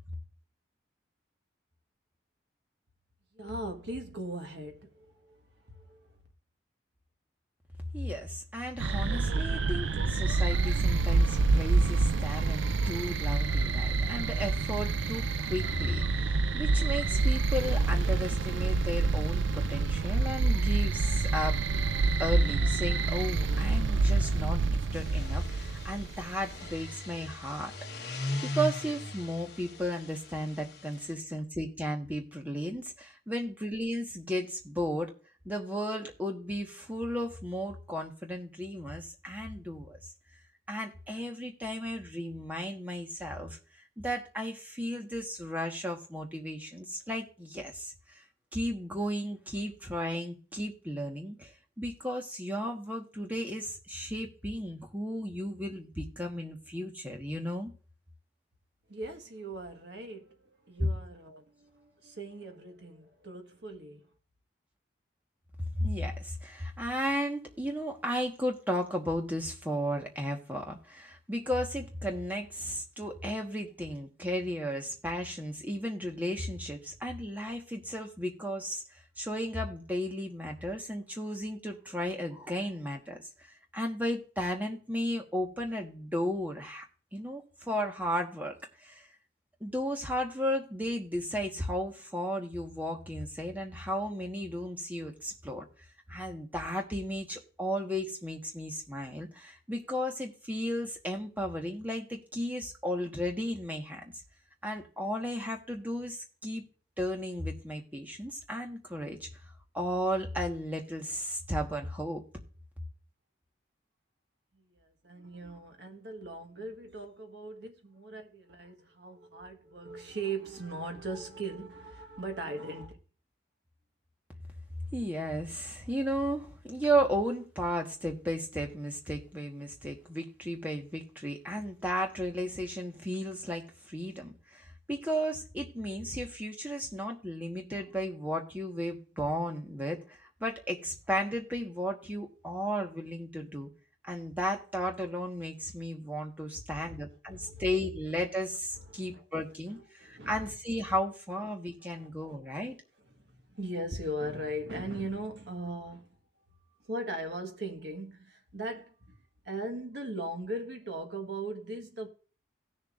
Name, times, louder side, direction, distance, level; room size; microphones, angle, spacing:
voice 1, 3.3-6.1 58.9-64.1 114.6-123.0 147.3-147.8 148.9-150.5 150.8-150.9 151.8-152.7 153.2-156.5 156.8-159.2 159.4-162.1, right 1 dB, 70° right, 1.5 m, -40 dB
voice 2, 7.9-21.6 22.2-27.7 28.0-35.1 35.4-40.0 40.7-43.6 44.0-48.2 48.5-57.7 60.8-60.9 65.8-83.2 83.7-86.8 87.1-89.1 89.6-95.6 96.1-104.1 104.6-106.6 107.0-109.3 109.7-112.2 124.9-143.7 144.0-152.8, equal, 10° right, 1.3 m, -34 dB
sound 1, 8.8-26.7, right 3 dB, 90° right, 0.4 m, -27 dB
sound 2, 24.8-31.1, left 2 dB, 60° left, 1.1 m, -39 dB
17.5 x 6.7 x 2.5 m
head